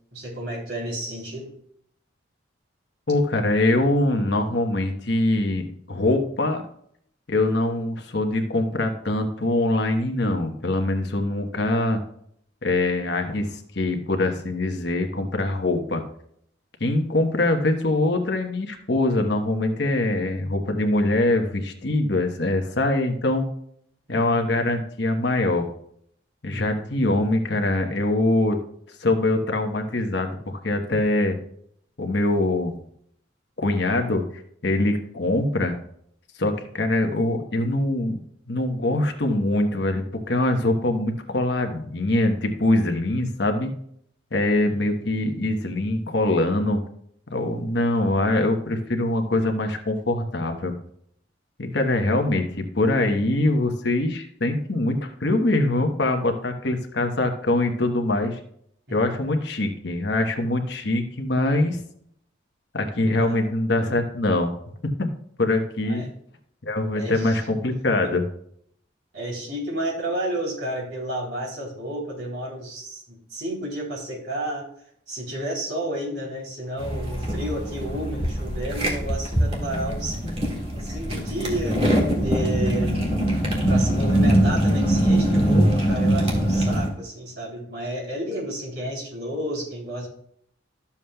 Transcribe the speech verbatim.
Não sei como é que tu é nesse sentido. Pô, cara, eu normalmente roupa eu não sou de comprar tanto online, não. Pelo menos eu nunca é, arrisquei, por assim dizer, comprar roupa. Quem compra vez ou outra é minha esposa. Normalmente é roupa de mulher, vestido, é, é saia, então é uma garantia maior. Já de homem, cara, eu sou meio traumatizado, porque até o meu cunhado, ele compra, só que, cara, eu, eu não, não gosto muito, velho, porque é umas roupas muito coladinhas, tipo slim, sabe? É meio que slim colando. Eu, não, ah, eu prefiro uma coisa mais confortável. E, cara, realmente, por aí vocês sentem muito frio mesmo, para botar aqueles casacão e tudo mais. Eu acho muito chique, acho muito chique, mas aqui realmente não dá certo, não. Por aqui É, realmente é, é mais complicado. é chique, mas é trabalhoso, cara. Que lavar essas roupas demora uns cinco dias para secar. Se tiver sol ainda, né? Senão o frio aqui, úmido, chovendo, o negócio fica no varal uns, uns cinco dias. Para se movimentar também, se enche de roupa, cara. Eu acho um saco, assim, sabe? Mas é, é lindo, assim, quem é estiloso, quem gosta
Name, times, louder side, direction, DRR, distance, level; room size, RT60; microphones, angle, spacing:
voice 1, 0.1-1.6 24.1-24.7 26.5-26.7 44.7-45.3 58.9-59.0 63.1-63.5 65.9-66.1 66.9-67.4 68.0-68.1 69.1-74.7 75.1-80.2 80.7-83.0 83.7-90.1, right 1 dB, 60° right, -2 dB, 3.2 m, -31 dB
voice 2, 3.1-6.6 7.3-12.0 12.6-16.0 16.8-23.4 24.1-25.7 26.4-28.6 29.0-31.4 32.0-32.7 33.6-34.2 34.6-35.8 36.4-38.2 38.5-43.7 44.3-46.8 47.3-50.7 51.6-58.4 58.9-61.8 62.7-64.5 64.8-65.1 65.4-66.0 66.6-68.2, left 2 dB, 60° left, 4 dB, 1.1 m, -23 dB
sound 1, 76.8-86.9, right 1 dB, 30° right, 1.9 m, -22 dB
12.5 x 7.1 x 2.3 m, 0.67 s
head